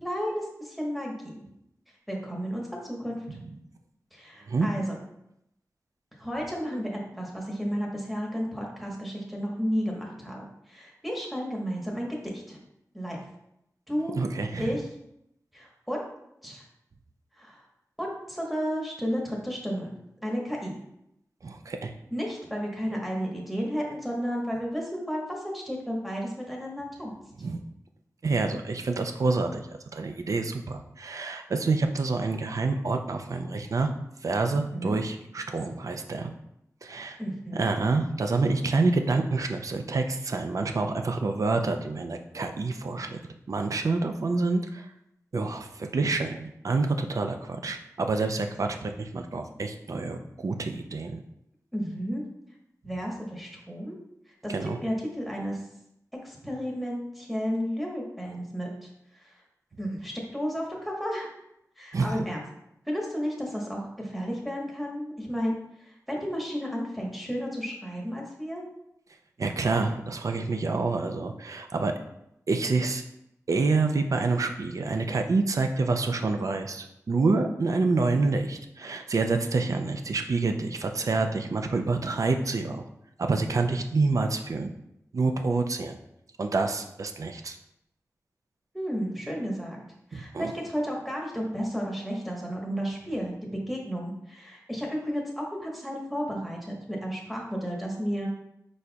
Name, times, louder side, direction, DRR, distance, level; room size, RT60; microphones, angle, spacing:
voice 1, 0.0-1.4 2.1-3.4 4.1-5.0 6.1-12.6 12.9-13.2 13.9-14.2 14.6-14.9 15.5-16.0 16.4-16.7 17.4-17.6 18.0-19.9 20.2-20.7 22.1-27.2 34.7-34.9 37.2-37.7 51.7-52.2 52.8-54.0 54.4-55.6 56.2-59.3 59.8-61.3 61.8-62.4 62.9-68.6 88.7-89.8 90.1-98.3, equal, ahead, -2 dB, 1.0 m, -32 dB
voice 2, 14.1-14.7 21.4-21.9 27.4-27.6 28.2-33.9 34.2-36.3 36.8-37.2 37.5-43.2 43.5-44.9 45.3-51.2 54.5-54.8 61.9-62.1 69.4-71.9 72.5-73.0 73.5-82.8 83.2-84.7 85.1-86.0 86.4-87.6 90.1-90.5, right 3 dB, 65° right, 6 dB, 0.4 m, -27 dB
4.8 x 4.2 x 2.2 m, 0.81 s
wide cardioid pair, 80°, 6 cm